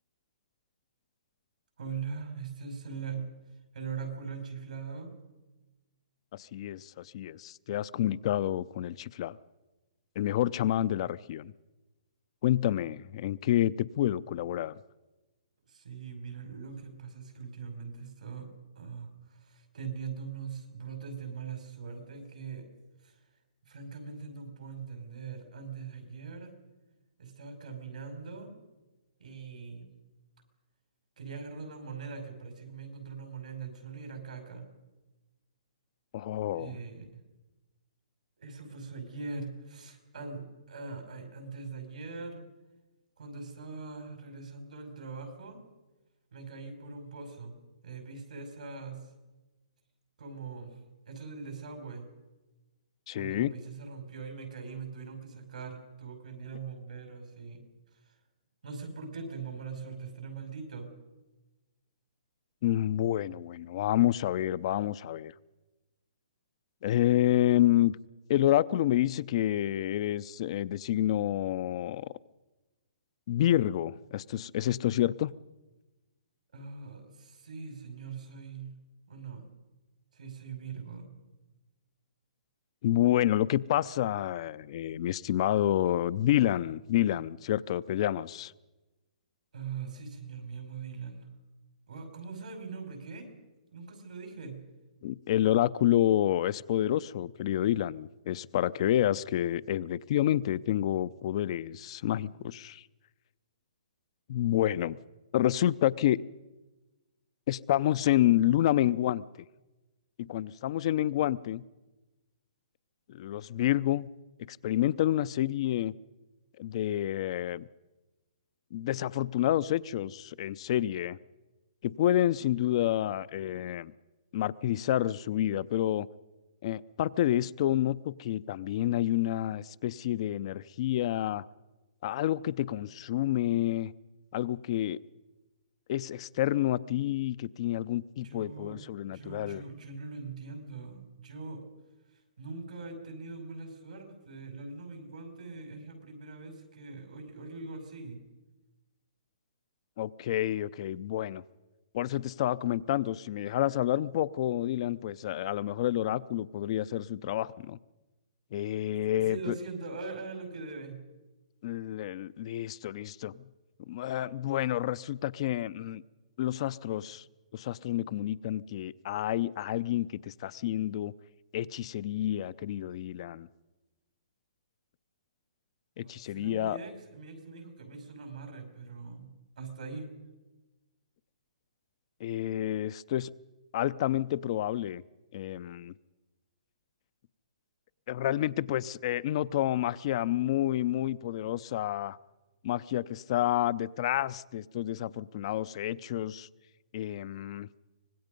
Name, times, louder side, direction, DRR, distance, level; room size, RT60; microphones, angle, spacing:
voice 1, 1.8-3.3 3.7-5.1 15.7-18.5 18.8-22.7 23.0-23.2 23.6-26.5 27.2-28.5 29.2-29.9 31.2-34.6 36.5-37.2 38.4-42.4 43.2-45.6 46.3-47.6 47.8-49.1 50.2-50.8 51.1-52.1 53.1-57.6 58.6-60.9 76.5-78.7 79.1-79.5 80.1-81.1 89.5-91.3 91.9-93.3 93.7-94.6 138.2-138.8 139.1-141.6 142.4-148.2 159.0-161.0 176.0-179.3 179.6-180.1, right 5 dB, 80° right, 5 dB, 5.6 m, -41 dB
voice 2, 6.3-9.4 10.2-11.5 12.4-14.8 36.1-36.8 53.1-53.5 62.6-65.3 66.8-67.9 68.3-72.1 73.3-75.3 82.8-88.5 95.0-102.8 104.3-105.0 105.3-106.2 107.5-109.2 110.2-111.6 113.1-114.1 114.5-115.9 116.6-117.7 118.7-121.2 121.8-123.9 124.3-126.1 126.6-131.4 132.0-133.9 134.3-135.0 135.9-139.6 150.0-151.4 151.9-157.8 158.5-159.6 161.6-163.4 163.9-166.0 166.4-167.2 167.5-171.1 171.5-173.5 176.0-176.8 182.2-183.3 183.7-185.0 185.3-185.9 188.1-192.2 192.6-196.5 196.9-197.7, left 12 dB, 45° left, 18 dB, 0.6 m, -29 dB
25.0 x 20.0 x 5.3 m, 1.1 s
hypercardioid pair, 145°, 4 cm